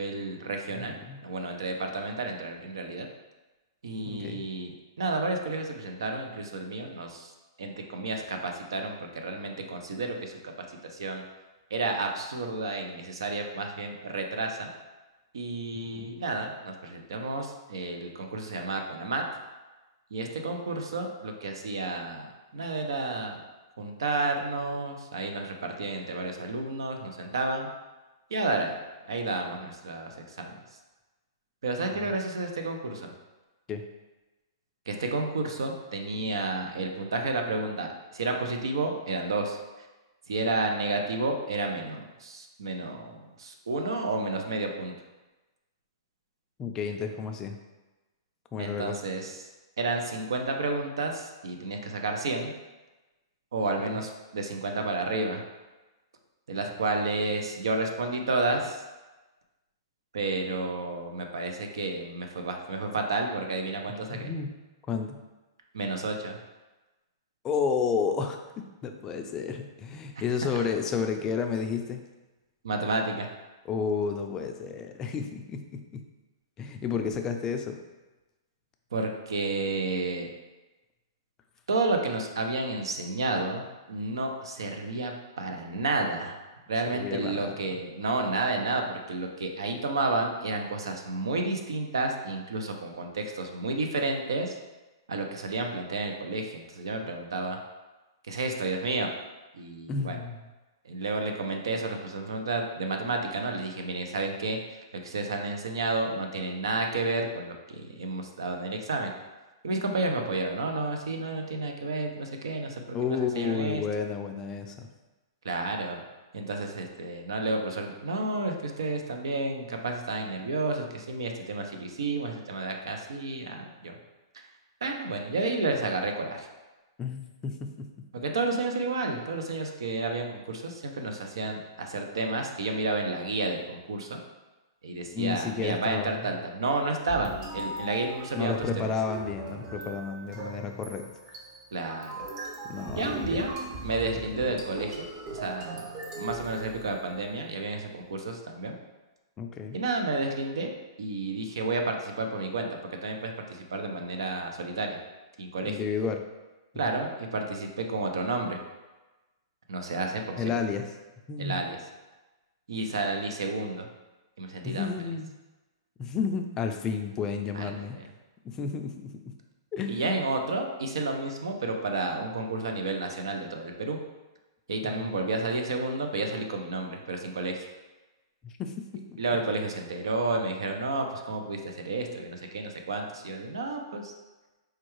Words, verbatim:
nivel regional, bueno, entre departamental en, tra- en realidad. Ok. Y nada, varios colegios se presentaron, incluso el mío, nos, entre comillas, capacitaron, porque realmente considero que su capacitación era absurda e innecesaria, más bien retrasa. Y nada, nos presentamos, el concurso se llamaba CONAMAT, y este concurso lo que hacía, nada, era juntarnos, ahí nos repartían entre varios alumnos, nos sentaban, y a dar ahí, ahí dábamos nuestros exámenes. Pero ¿sabes qué es lo gracioso de este concurso? ¿Qué? Que este concurso tenía el puntaje de la pregunta, si era positivo, eran dos, si era negativo, era menos, menos uno o menos medio punto. Ok, entonces, ¿cómo así? ¿Cómo era la cosa? Entonces, eran cincuenta preguntas y tenías que sacar cien, o al menos de cincuenta para arriba, de las cuales yo respondí todas, pero me parece que me fue, me fue fatal porque adivina cuánto saqué. ¿Cuánto? Menos ocho. Oh, no puede ser. ¿Y eso sobre, sobre qué era, me dijiste? Matemática. Oh, no puede ser. ¿Y por qué sacaste eso? Porque todo lo que nos habían enseñado no servía para nada. Realmente Servía para lo nada. que, no, nada de nada, porque lo que ahí tomaban eran cosas muy distintas, incluso con contextos muy diferentes a lo que solían plantear en el colegio. Entonces yo me preguntaba, ¿qué es esto, Dios mío? Y bueno, luego le comenté eso a los profesores de matemática, ¿no? Les dije, miren, ¿saben qué? Lo que ustedes han enseñado no tiene nada que ver con lo que hemos dado en el examen. Y mis compañeros me apoyaron, no, no, sí, no, no tiene nada que ver, no sé qué, no sé por qué nos enseñaron Uy, esto. buena, buena esa. Claro. Entonces, este, no, luego el profesor, no, es que ustedes también capaz estaban nerviosos, que sí, mira, este tema sí lo hicimos, este tema de acá sí, ah, yo. Bueno, bueno, ya de ahí les agarré coraje. Porque todos los años era igual, todos los años que había concursos siempre nos hacían hacer temas que yo miraba en la guía del concurso y Y ni decía, siquiera mira, va a entrar estaban. tal, tal. No, no estaban. En, en la guía del concurso No había los otros temas. preparaban bien, no los preparaban de manera correcta. Claro. No, Ya un día ridículo. me deslindé del colegio, o sea, más o menos en época de pandemia, y había esos concursos también. Ok. Y nada, me deslindé y dije, voy a participar por mi cuenta, porque también puedes participar de manera solitaria, sin colegio. Individual. Claro, y participé con otro nombre. No se hace porque... El alias. El alias. Y salí segundo. Y me sentí tan feliz. Al fin pueden llamarme. Y ya en otro hice lo mismo, pero para un concurso a nivel nacional dentro del Perú. Y ahí también volví a salir segundo, pero ya salí con mi nombre, pero sin colegio. Luego el colegio se enteró y me dijeron, no, pues cómo pudiste hacer esto, que no sé qué, no sé cuántos. Y yo, no, pues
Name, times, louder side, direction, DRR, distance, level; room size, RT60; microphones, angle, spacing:
voice 1, 0.0-0.9 1.2-3.1 3.8-7.3 7.6-11.2 11.7-14.7 15.3-19.2 20.1-23.4 23.8-27.7 28.3-28.8 29.1-30.6 31.6-33.1 34.9-39.9 40.3-44.9 48.6-49.5 49.8-52.5 53.5-55.4 56.5-58.8 60.1-64.3 65.7-66.4 70.4-70.6 72.6-73.3 78.9-80.3 81.7-83.6 83.9-86.4 86.7-94.5 95.1-97.6 98.2-99.1 99.5-100.2 100.8-104.6 104.9-109.1 109.6-113.8 115.4-116.0 116.3-124.0 124.8-126.5 128.1-134.2 134.8-138.9 141.7-142.1 143.0-143.5 143.8-145.0 145.3-145.8 146.1-148.7 149.7-150.7 151.0-155.0 155.4-155.8 156.8-158.6 159.7-160.5 161.4-161.8 162.7-163.9 164.4-164.9 167.5-168.0 169.9-174.0 174.7-177.7 179.2-184.1, right 3 dB, 85° right, 3 dB, 0.6 m, -31 dB
voice 2, 0.7-1.2 4.1-4.5 15.7-16.1 31.9-32.0 33.7-33.8 46.6-47.6 48.5-49.0 53.8-54.0 64.1-64.5 64.9-65.2 67.4-72.0 73.7-76.0 76.6-77.8 86.9-87.5 99.9-100.4 112.9-114.9 127.0-127.9 135.1-136.2 138.3-141.1 142.6-143.4 149.4-149.8 155.6-156.2 160.4-160.9 161.3-161.6 164.6-165.3 166.0-168.0 168.4-169.3 169.7-170.1 174.8-175.2 178.4-179.2, left 6 dB, 20° left, 5 dB, 0.3 m, -32 dB
Creepy Marimba, 137.1-147.4, right 2 dB, 30° right, 0.6 m, -39 dB
4.4 x 2.3 x 3.1 m, 1.1 s
hypercardioid pair, 135°, 2 cm